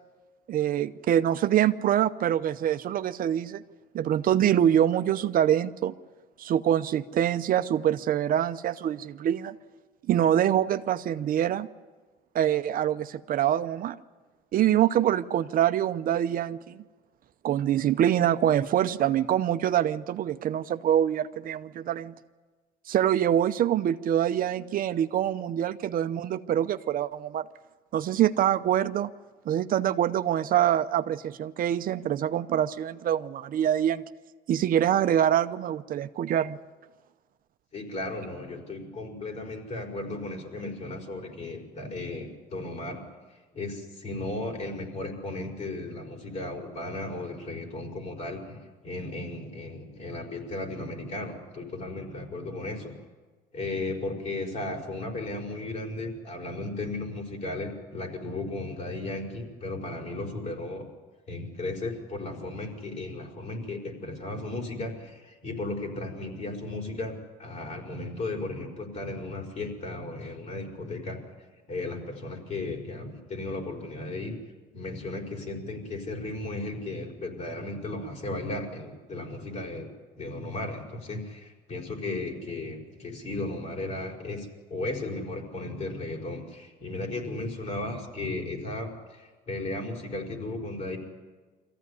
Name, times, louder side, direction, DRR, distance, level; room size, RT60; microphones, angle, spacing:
voice 1, 0.5-3.6 3.9-5.9 6.4-9.5 10.1-11.7 12.3-14.0 14.5-16.8 17.4-22.2 22.9-27.4 27.9-29.1 29.5-34.0 34.5-36.6, right 10 dB, 55° right, 11 dB, 0.7 m, -25 dB
voice 2, 37.7-43.0 43.5-53.0 53.5-60.9 61.3-71.2 71.7-74.4 74.7-79.9 80.2-91.0, left 2 dB, 45° left, 2 dB, 5.1 m, -35 dB
23.0 x 15.0 x 9.7 m, 1.3 s
cardioid pair, 110°, 17 cm